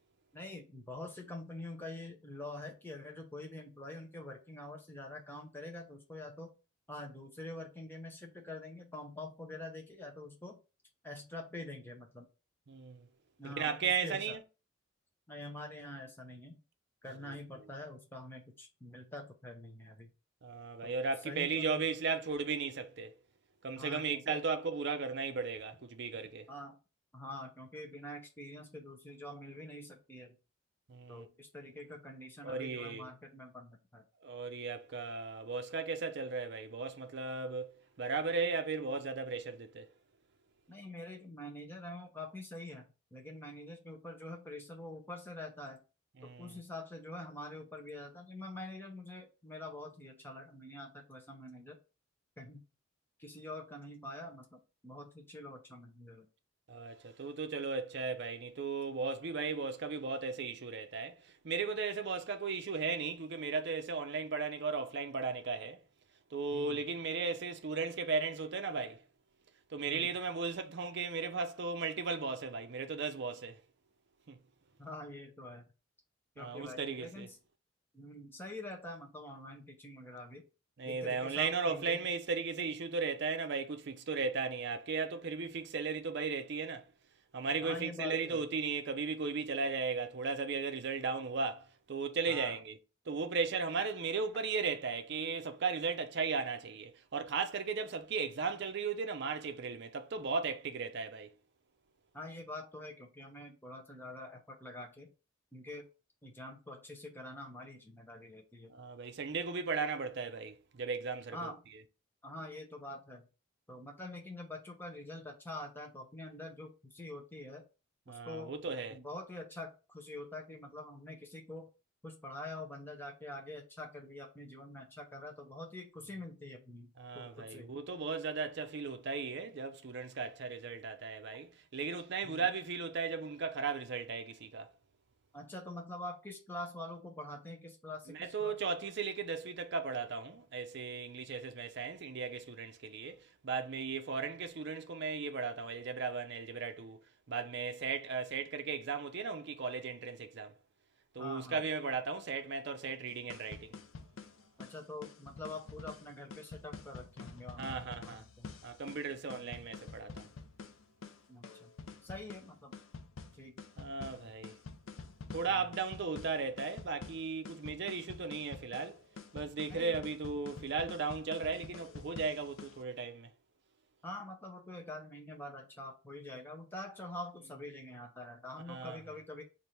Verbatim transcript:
नहीं, बहुत सी कंपनियों का ये लॉ है कि अगर जो कोई भी एम्प्लॉय उनके वर्किंग आवर्स से ज्यादा काम करेगा तो उसको या तो हाँ दूसरे वर्किंग डे में शिफ्ट कर देंगे, कॉम्प ऑफ वगैरह देके, या तो उसको एक्स्ट्रा पे देंगे मतलब। हम्म। लेकिन हाँ आपके यहाँ इसके ऐसा नहीं है। हिसाब। नहीं, हमारे यहाँ ऐसा नहीं है, करना ही पड़ता है, उसका हमें कुछ मिलता तो खैर नहीं है अभी। हाँ भाई, और आपकी सही पहली तो। जॉब है इसलिए आप छोड़ भी नहीं सकते। कम से कम हाँ एक साल तो आपको पूरा करना ही पड़ेगा कुछ भी करके। हाँ हाँ, क्योंकि बिना एक्सपीरियंस के दूसरी जॉब मिल भी नहीं सकती है। तो हम्म। इस तरीके का कंडीशन और अभी जो है ये मार्केट में बन रखा है। और ये आपका बॉस का कैसा चल रहा है भाई? बॉस मतलब बराबर है या फिर बहुत ज़्यादा प्रेशर देते हैं? नहीं, मेरे जो मैनेजर है वो काफी सही है, लेकिन मैनेजर के ऊपर जो है प्रेशर वो ऊपर से रहता है, तो उस हम्म। हिसाब से जो है हमारे ऊपर भी आ जाता है। लेकिन मैं मैनेजर मुझे मेरा बहुत ही अच्छा लगा, मैंने आज तक वैसा मैनेजर कहीं किसी और का नहीं पाया, मतलब बहुत ही चिल और अच्छा मैनेजर है। अच्छा, तो तो चलो अच्छा है भाई। नहीं तो बॉस भी भाई, बॉस का भी बहुत ऐसे इशू रहता है। मेरे को तो ऐसे बॉस का कोई इशू है नहीं, क्योंकि मेरा तो ऐसे ऑनलाइन पढ़ाने का और ऑफलाइन पढ़ाने का है। तो हम्म लेकिन मेरे ऐसे स्टूडेंट्स के पेरेंट्स होते हैं ना भाई, तो मेरे लिए हम्म। तो मैं बोल सकता हूँ कि मेरे पास तो मल्टीपल बॉस है भाई, मेरे तो दस बॉस है। हाँ ये तो है, हाँ, क्योंकि उस भाई तरीके लेकिन से। हम्म, सही रहता है मतलब ऑनलाइन टीचिंग वगैरह भी नहीं एक भाई, तरीके से ऑनलाइन और आपको ऑफलाइन में इंगेज। इस तरीके से इशू तो रहता है ना भाई, कुछ फिक्स तो रहता नहीं है। आपके यहाँ तो फिर भी फिक्स सैलरी तो भाई रहती है ना। हमारी कोई हाँ ये फिक्स बात सैलरी तो तो है। होती नहीं है, कभी भी कोई भी चला जाएगा। थोड़ा सा भी अगर रिजल्ट डाउन हुआ तो चले हाँ जाएंगे। तो वो प्रेशर हमारे मेरे ऊपर ये रहता है कि सबका रिजल्ट अच्छा ही आना चाहिए। और खास करके जब सबकी एग्जाम चल रही होती है ना मार्च अप्रैल में, तब तो बहुत हेक्टिक रहता है भाई। हाँ ये बात तो है, क्योंकि हमें थोड़ा सा ज्यादा एफर्ट लगा के उनके एग्जाम को अच्छे से कराना हमारी जिम्मेदारी रहती है। हाँ भाई, संडे को भी पढ़ाना पड़ता है भाई जब एग्जाम सर पे हाँ होती है। हाँ ये तो बात है। तो मतलब लेकिन जब बच्चों का रिजल्ट अच्छा आता है तो अपने अंदर जो खुशी होती है उसको हाँ वो तो है। बहुत ही अच्छा खुशी होता है कि मतलब हमने किसी को कुछ पढ़ाया और बंदा जाके आगे अच्छा कर दिया, अपने जीवन में अच्छा कर रहा है, तो बहुत ही खुशी मिलती है अपनी हाँ को खुद भाई, से। वो तो बहुत ज़्यादा अच्छा फील होता ही है जब स्टूडेंट्स का अच्छा रिजल्ट आता है भाई। लेकिन उतना ही बुरा हम्म। भी फील होता है जब उनका खराब रिजल्ट आए किसी का। अच्छा, तो मतलब आप किस क्लास वालों को पढ़ाते हैं, किस क्लास से मैं किस तो क्लास? चौथी से लेके दसवीं तक का पढ़ाता हूँ ऐसे, English S S math science India के स्टूडेंट्स के लिए। बाद में ये फॉरेन के स्टूडेंट्स को मैं ये पढ़ाता हूँ एलजेब्रा वन एलजेब्रा टू। बाद में सेट सेट करके एग्ज़ाम होती है ना उनकी, कॉलेज एंट्रेंस एग्ज़ाम, तो हाँ उसका हाँ। भी मैं पढ़ाता हूँ, सेट मैथ और सेट रीडिंग एंड राइटिंग। अच्छा, तो मतलब आप पूरा अपना घर पे सेटअप कर रखे होंगे हाँ ऑनलाइन हाँ हाँ पढ़ाने हाँ, कंप्यूटर से ऑनलाइन मैं ऐसे पढ़ाता हूँ। का। अच्छा सही है मतलब, ठीक। हाँ भाई, थोड़ा अप डाउन तो होता रहता है, बाकी कुछ मेजर इशू तो नहीं है फिलहाल। बस देख रहे हैं नहीं, अभी तो फिलहाल तो डाउन चल रहा है, लेकिन अब हो जाएगा वो तो थोड़े टाइम में। हाँ मतलब वो तो एक आध महीने बाद अच्छा हो ही जाएगा, उतार चढ़ाव तो सभी जगह आता रहता है, हम लोग कभी हाँ कभी कभी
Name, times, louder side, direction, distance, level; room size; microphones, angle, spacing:
voice 1, 0.3-6.6 6.9-10.6 11.0-12.3 13.4-14.4 15.3-16.6 17.0-20.1 20.8-21.0 21.2-21.8 23.8-24.4 26.5-26.8 27.1-30.4 31.1-34.0 40.7-45.8 46.2-51.8 52.4-52.6 53.2-56.3 66.5-66.9 69.9-70.1 74.8-75.7 76.4-77.4 77.9-80.4 80.8-82.1 87.6-88.4 92.3-92.6 102.1-105.1 105.5-105.9 106.2-108.7 111.3-111.6 112.2-113.3 113.7-117.6 118.1-118.5 118.9-121.7 122.0-127.7 132.2-132.5 135.3-138.6 151.2-151.6 154.6-158.5 159.3-159.5 161.3-161.7 162.0-162.7 163.4-163.6 164.1-164.3 165.5-165.7 169.7-170.0 174.0-179.4, left 2 dB, 10° left, 0.8 m, -46 dB
voice 2, 12.7-13.1 13.4-14.4 17.2-17.4 20.4-23.1 23.6-26.5 30.9-31.3 32.4-33.1 34.2-39.9 46.2-46.6 56.7-61.2 61.4-65.8 66.3-69.0 69.7-73.6 74.3-74.4 76.4-77.3 80.8-86.8 87.3-92.8 93.1-101.3 108.7-111.5 118.1-119.0 127.0-134.7 138.1-147.0 147.3-150.5 151.1-153.8 157.6-158.2 158.6-160.3 163.8-164.5 165.3-169.0 169.3-173.3 178.7-179.0, right 5 dB, 55° right, 0.5 m, -36 dB
sound 1, 153.1-172.8, left 4 dB, 80° left, 0.5 m, -49 dB
3.4 x 2.6 x 4.3 m
head